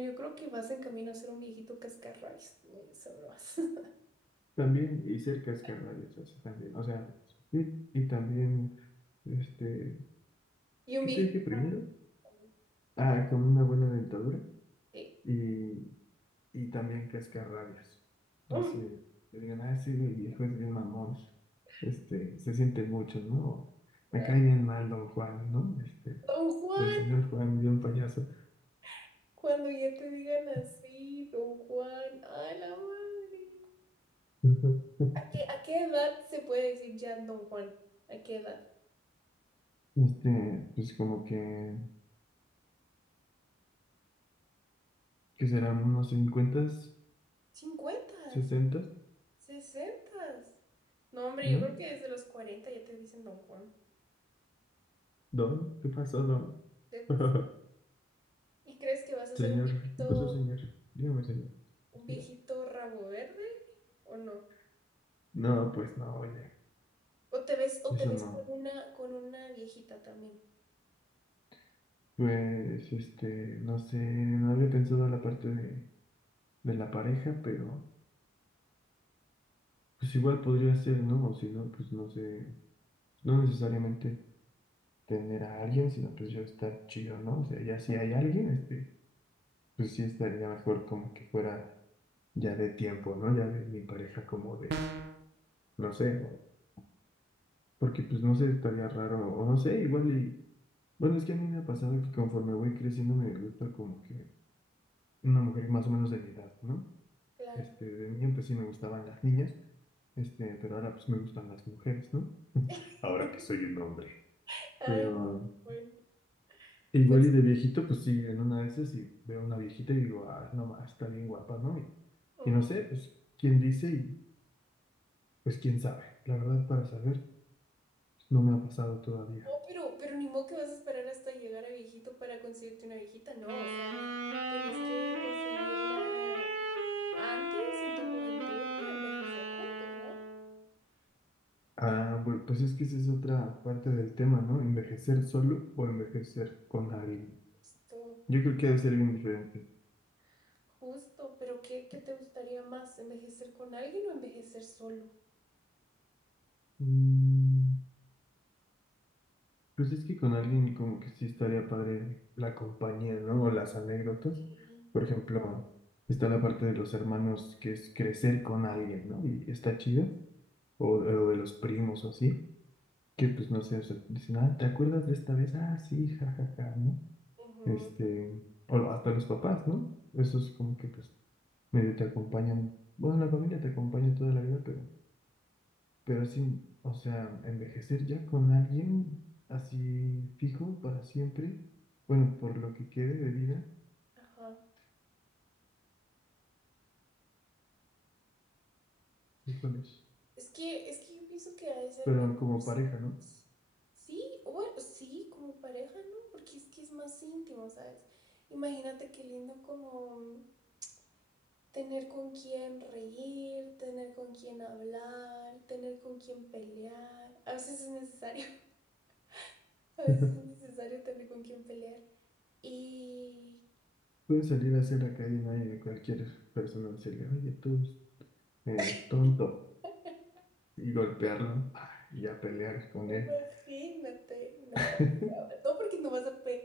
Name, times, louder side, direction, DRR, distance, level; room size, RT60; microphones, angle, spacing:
voice 1, 0.0-3.7 10.9-11.3 11.5-11.6 12.2-12.5 14.9-15.1 18.5-18.8 21.7-21.8 24.2-24.3 26.2-27.0 28.8-29.1 29.4-33.7 35.3-37.7 38.1-38.6 47.5-48.4 49.5-50.4 51.1-53.7 56.9-57.1 58.7-59.6 60.0-60.3 61.9-63.6 64.1-64.4 67.3-70.4 107.4-107.7 112.7-112.9 114.5-115.1 115.7-115.9 116.5-116.8 122.4-122.7 129.4-134.1 134.5-136.6 137.1-140.2 147.9-148.2 150.8-155.1 164.7-164.8 177.4-177.9 194.2-194.6 199.5-199.6 200.5-202.3 204.1-208.0 208.5-210.4 211.7-218.5 219.3-219.5 220.0-222.0 222.6-223.6 228.8-229.0 230.0-230.1 232.2-232.6 233.1-235.0 235.3-236.6, right 1 dB, 20° right, 3 dB, 0.7 m, -40 dB
voice 2, 4.6-7.1 7.5-8.7 9.3-10.0 11.1-11.9 13.0-14.5 15.2-15.9 16.5-17.8 18.5-18.9 19.3-21.2 21.8-23.7 24.1-26.2 26.8-28.3 34.4-35.1 40.0-41.9 45.4-46.9 48.3-48.9 51.5-51.7 55.3-56.5 57.1-57.5 59.4-60.7 60.9-61.5 62.1-62.3 65.3-66.5 68.0-68.4 72.2-75.8 76.6-77.8 80.0-82.5 83.2-84.2 85.1-88.9 89.8-91.7 92.4-94.8 95.8-96.4 97.8-100.3 101.0-104.3 105.2-106.8 107.6-109.5 110.2-112.3 112.5-112.7 113.0-114.1 114.9-115.5 116.9-121.9 122.5-123.1 123.4-124.2 125.5-127.2 128.3-129.5 141.8-147.4 148.3-149.6 156.8-157.8 159.8-164.4 164.9-165.6 166.1-170.1 170.8-172.4 173.2-177.0 177.7-181.1 181.7-182.7 183.0-184.9 186.1-186.6 186.8-189.2 189.5-191.6 192.1-193.7 199.5-200.0 202.1-203.2 220.1-220.3 224.3-227.9 228.7-229.6 230.8-233.3 234.7-235.3, left 1 dB, 20° left, 5 dB, 0.4 m, -31 dB
sound 1, 94.7-95.2, right 3 dB, 50° right, 0.4 m, -36 dB
Wind instrument woodwind instrument, 133.4-140.6, right 1 dB, 90° right, 0.8 m, -36 dB
10.0 x 3.6 x 2.9 m, 0.70 s
head